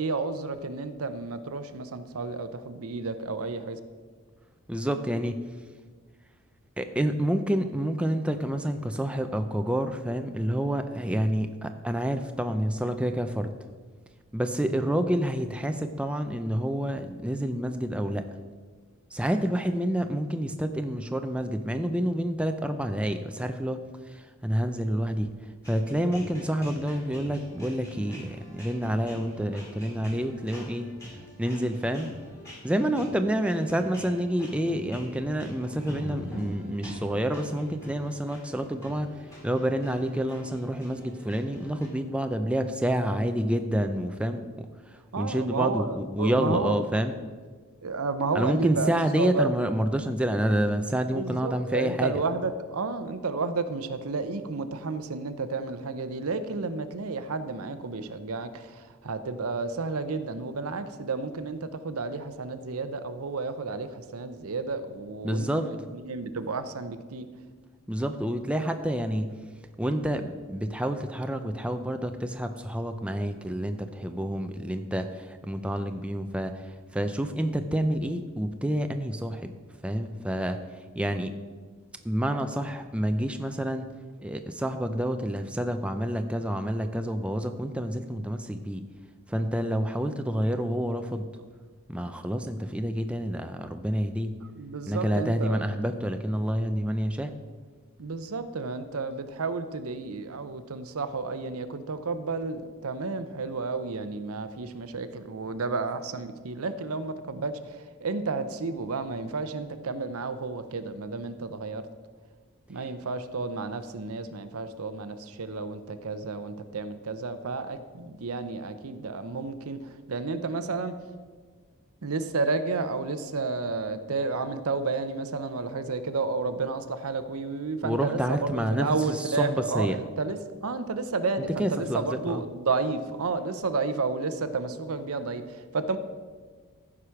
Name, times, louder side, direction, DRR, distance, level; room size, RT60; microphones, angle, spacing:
voice 1, 0.0-3.8 45.1-46.8 47.8-49.5 51.1-67.3 94.6-95.6 98.0-111.9 112.7-120.9 122.0-130.4 130.6-136.0, right 3 dB, 80° right, 11 dB, 0.7 m, -31 dB
voice 2, 4.7-5.4 6.8-13.5 14.3-18.3 19.1-23.8 24.1-25.3 25.7-30.9 31.4-32.2 32.6-39.2 39.4-47.1 48.3-52.1 65.2-65.7 67.9-69.3 69.8-79.5 79.8-81.3 82.0-83.9 84.2-88.8 89.3-91.3 91.9-94.4 94.9-97.3 127.8-130.0 131.6-132.4, equal, 5° right, 7 dB, 0.4 m, -28 dB
sound 1, 25.6-41.9, equal, 15° left, 2.4 m, -45 dB
14.5 x 4.9 x 5.9 m, 1.5 s
head